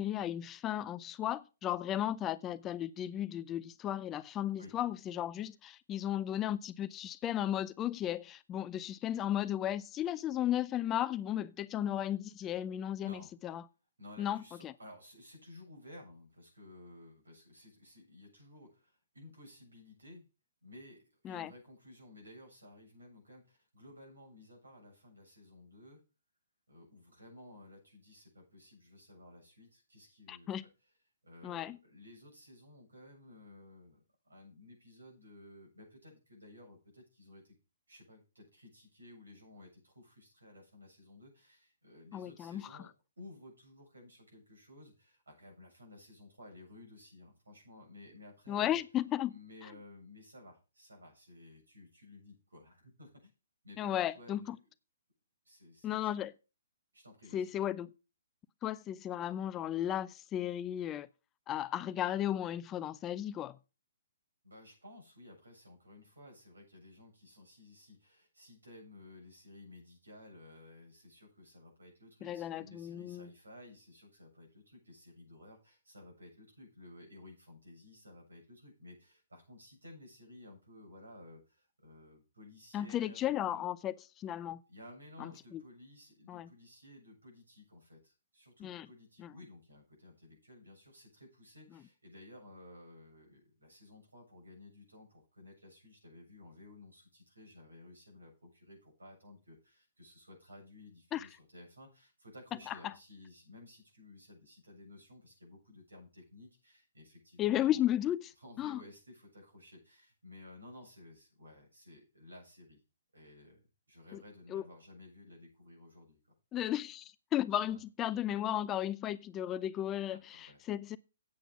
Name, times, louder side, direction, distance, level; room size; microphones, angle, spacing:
voice 1, 0.0-13.6 14.2-14.7 21.2-21.5 30.3-30.6 31.4-31.8 42.1-42.7 48.5-49.3 53.8-54.6 55.8-56.3 57.3-57.9 58.6-61.1 61.5-63.6 72.2-73.3 82.7-84.6 85.2-85.6 86.3-86.5 88.6-88.9 89.2-89.3 101.1-101.3 102.7-102.9 107.4-108.2 108.6-108.8 114.1-114.2 114.5-114.6 116.5-121.0, left 11 dB, 20° left, 0.5 m, -35 dB
voice 2, 13.0-13.3 14.0-20.3 20.6-26.0 26.7-30.5 31.2-34.0 34.2-37.5 37.9-42.9 43.2-48.8 49.3-53.3 53.6-54.5 55.4-56.1 56.9-57.5 64.4-83.7 84.7-107.9 108.4-112.8 113.1-113.6 113.9-116.2 117.6-117.8 120.1-120.6, left 1 dB, 80° right, 7.5 m, -55 dB
8.7 x 8.0 x 5.8 m
figure-of-eight pair, 125°, 0 cm